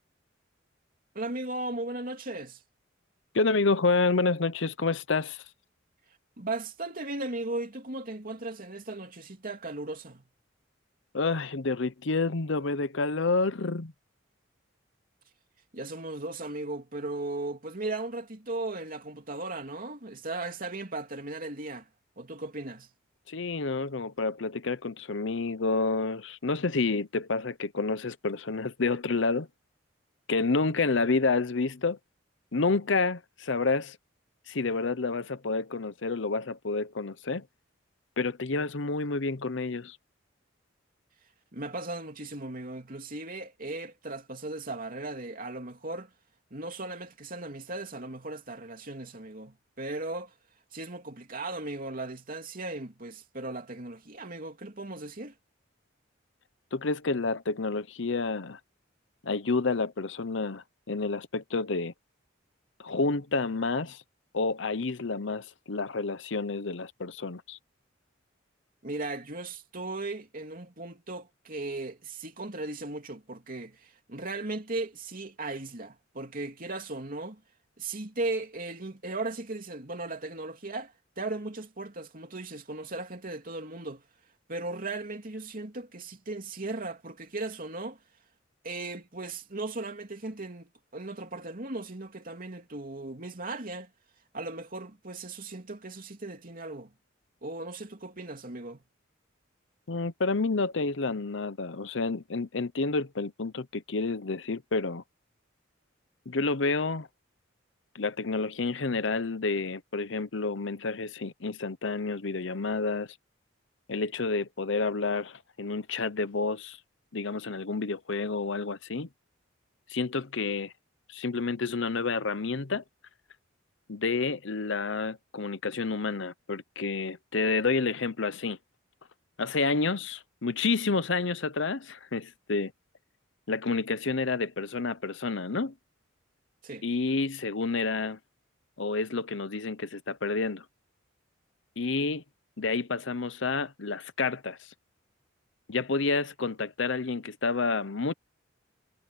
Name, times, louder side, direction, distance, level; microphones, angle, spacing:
voice 1, 1.1-2.6 6.4-10.3 15.7-21.9 22.2-22.9 41.5-46.1 46.5-50.3 50.7-55.3 68.8-77.4 77.8-84.0 84.5-88.0 88.6-93.9 94.3-96.9 97.4-98.8 136.6-136.8, right 2 dB, 45° right, 3.0 m, -37 dB
voice 2, 3.3-5.4 11.1-13.9 23.3-29.5 30.3-32.0 32.5-34.0 34.5-37.5 38.2-40.0 56.7-58.6 59.2-61.9 62.8-64.0 64.3-67.6 99.9-105.0 106.3-107.1 107.9-113.1 113.9-116.8 117.1-119.1 119.9-120.7 121.1-122.8 123.9-128.6 129.4-132.7 133.5-135.7 136.8-138.2 138.8-140.6 141.8-142.2 142.6-144.7 145.7-148.1, left 3 dB, 70° left, 0.8 m, -29 dB
head